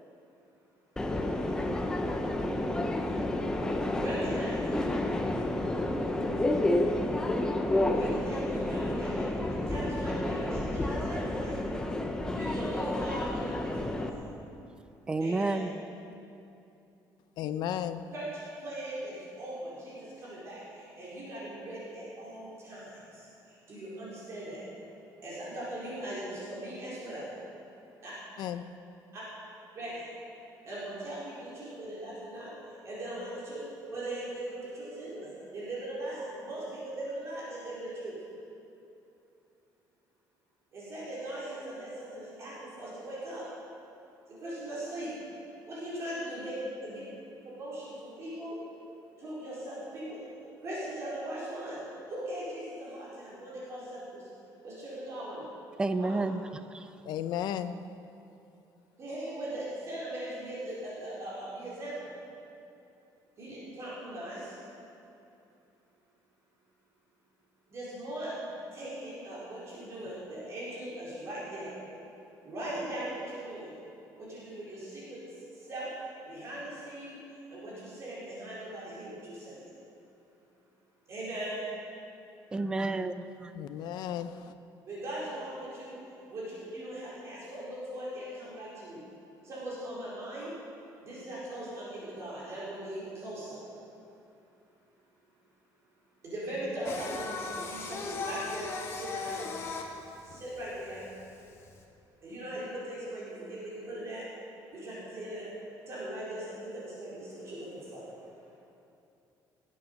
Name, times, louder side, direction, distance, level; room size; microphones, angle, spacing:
Subway metro underground, 1.0-14.1, left 1 dB, 10° left, 0.8 m, -30 dB
voice 1, 3.9-4.6 7.8-11.6 12.3-14.1 15.2-15.6 18.1-23.2 23.7-24.6 25.2-27.2 28.0-28.1 29.1-29.2 29.7-30.0 30.7-32.5 32.8-33.6 33.9-38.2 40.7-43.4 44.4-45.1 45.6-46.6 46.8-47.1 47.4-48.6 49.2-50.2 50.6-51.8 52.1-54.2 54.6-55.5 56.0-56.2 59.0-62.1 63.4-64.5 67.7-68.3 68.7-71.7 72.4-73.7 74.2-75.2 75.7-75.9 76.3-77.2 77.5-79.6 81.1-81.6 84.9-86.0 86.3-89.0 89.4-90.5 91.0-93.6 96.2-98.7 98.9-99.6 100.3-101.0 102.2-104.2 104.7-105.4 105.9-108.0, right 1 dB, 40° right, 4.3 m, -39 dB
voice 2, 15.1-15.7 55.8-56.4 56.7-56.9 82.5-83.5, right 2 dB, 10° right, 0.5 m, -30 dB
voice 3, 17.4-18.1 28.4-28.6 57.0-57.7 83.5-84.5, left 10 dB, 70° left, 0.7 m, -34 dB
Singing, 96.8-101.8, left 4 dB, 35° left, 1.3 m, -38 dB
20.0 x 8.7 x 6.6 m
cardioid pair, 175°, 8 cm